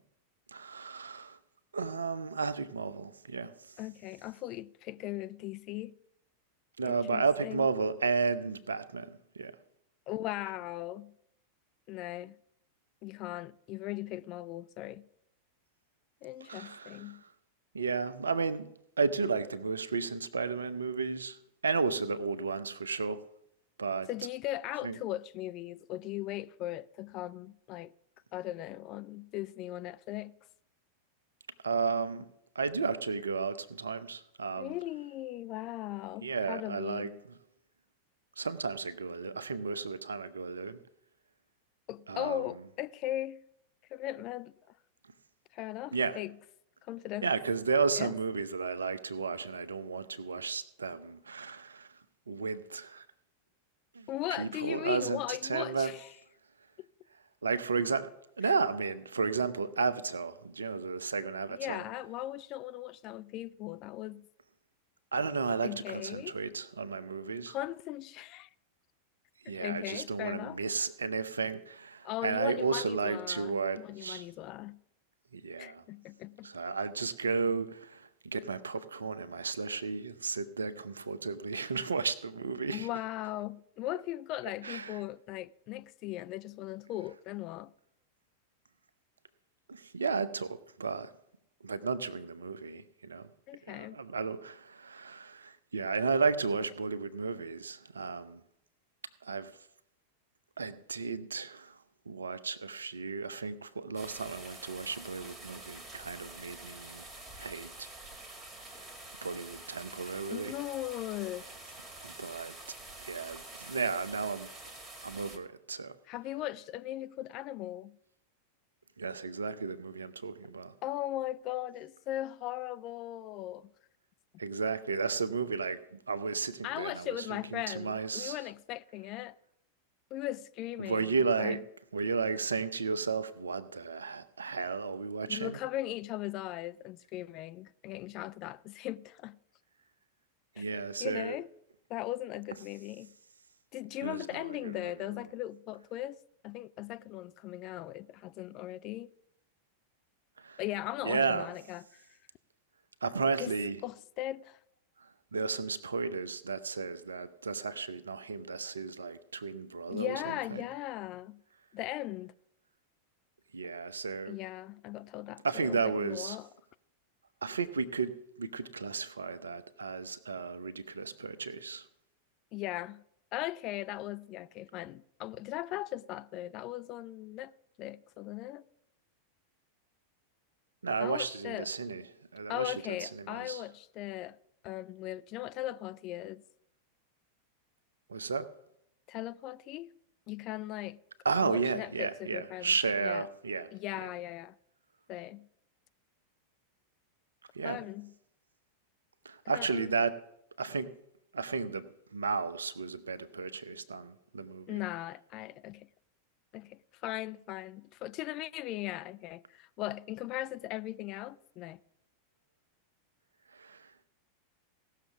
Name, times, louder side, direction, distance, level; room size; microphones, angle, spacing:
voice 1, 0.5-1.4 1.7-3.5 6.8-9.5 16.5-17.2 17.7-18.7 19.0-21.4 21.6-23.2 23.8-24.1 24.8-25.0 31.6-32.2 32.5-34.7 36.2-37.1 38.4-40.8 42.1-42.4 45.9-46.2 47.2-51.9 52.3-53.0 53.9-54.1 54.4-55.9 57.4-58.1 58.4-61.8 65.1-67.5 69.5-74.3 75.3-75.8 76.4-82.9 84.6-85.0 89.7-91.1 91.6-93.3 93.7-98.4 99.2-99.5 100.6-101.7 102.1-107.0 107.4-107.9 109.2-110.5 112.0-112.5 113.0-114.5 115.0-115.9 119.0-120.7 124.4-127.2 127.5-128.4 130.8-131.6 131.9-135.6 140.6-141.4 144.0-145.1 150.4-150.6 151.0-151.5 153.0-153.8 155.3-160.2 160.5-160.7 163.5-164.4 165.4-166.4 167.4-168.1 168.4-171.8 180.8-182.0 182.3-183.6 188.1-188.5 191.2-193.7 194.0-194.1 197.5-197.8 199.2-200.2 200.6-200.9 201.3-204.7 213.5-213.9, right 4 dB, 75° right, 0.7 m, -33 dB
voice 2, 3.8-5.9 6.8-7.7 10.1-11.1 11.9-12.4 13.0-15.1 16.2-17.2 24.1-27.9 28.3-30.3 34.6-37.2 41.9-43.4 43.9-44.5 45.5-46.3 46.8-47.3 48.0-48.1 54.1-56.1 56.8-56.9 61.5-64.3 65.6-66.3 67.5-68.5 69.4-70.6 72.0-74.8 75.6-76.5 82.7-87.7 93.5-94.0 110.3-111.5 116.1-118.0 120.8-123.7 126.6-129.3 130.1-131.6 135.3-139.4 140.6-140.7 141.0-141.5 141.9-143.1 143.7-146.2 146.4-149.1 150.6-152.1 153.4-153.5 153.8-154.6 159.9-161.4 161.7-162.3 164.3-166.5 172.5-173.0 173.3-177.5 177.8-178.6 181.0-181.7 182.5-184.4 184.6-186.4 189.1-189.9 190.3-191.0 191.4-192.7 193.0-193.2 193.7-194.5 195.1-195.5 197.6-198.1 199.5-199.9 204.7-205.9 206.5-211.8, left 15 dB, 40° left, 0.4 m, -38 dB
sound 1, 104.0-115.4, right 2 dB, 15° right, 2.1 m, -47 dB
17.5 x 6.6 x 5.9 m
figure-of-eight pair, 90°, 0 cm